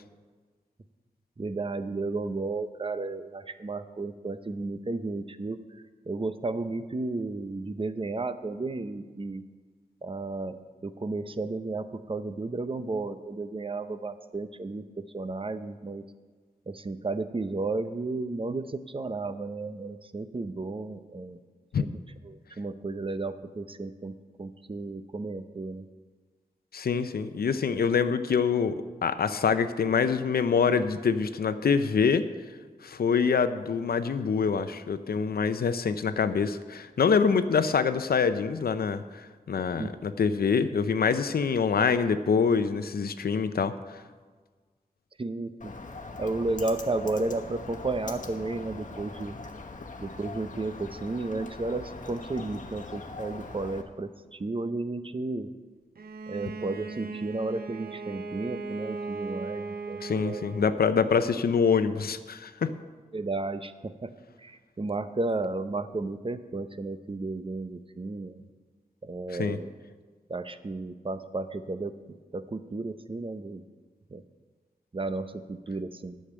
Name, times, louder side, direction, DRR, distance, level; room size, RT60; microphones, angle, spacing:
voice 1, 1.4-9.4 10.0-16.0 16.7-21.4 21.8-21.9 22.2-25.9 39.8-39.9 45.2-45.7 46.2-49.3 50.0-55.5 56.3-60.4 63.1-64.1 64.4-68.4 69.0-69.7 70.3-73.6 74.1-74.2 74.9-76.2, right 3 dB, 35° right, 11 dB, 0.6 m, -33 dB
voice 2, 26.7-28.7 29.0-32.2 32.8-39.0 39.5-44.0 60.0-62.7 69.4-69.6, left 6 dB, 90° left, 11 dB, 0.6 m, -25 dB
Bird, 45.6-53.8, left 3 dB, 55° left, 1.2 m, -42 dB
Bowed string instrument, 56.0-61.1, right 4 dB, 90° right, 0.8 m, -38 dB
9.9 x 6.6 x 8.7 m, 1.4 s
wide cardioid pair, 70°, 15 cm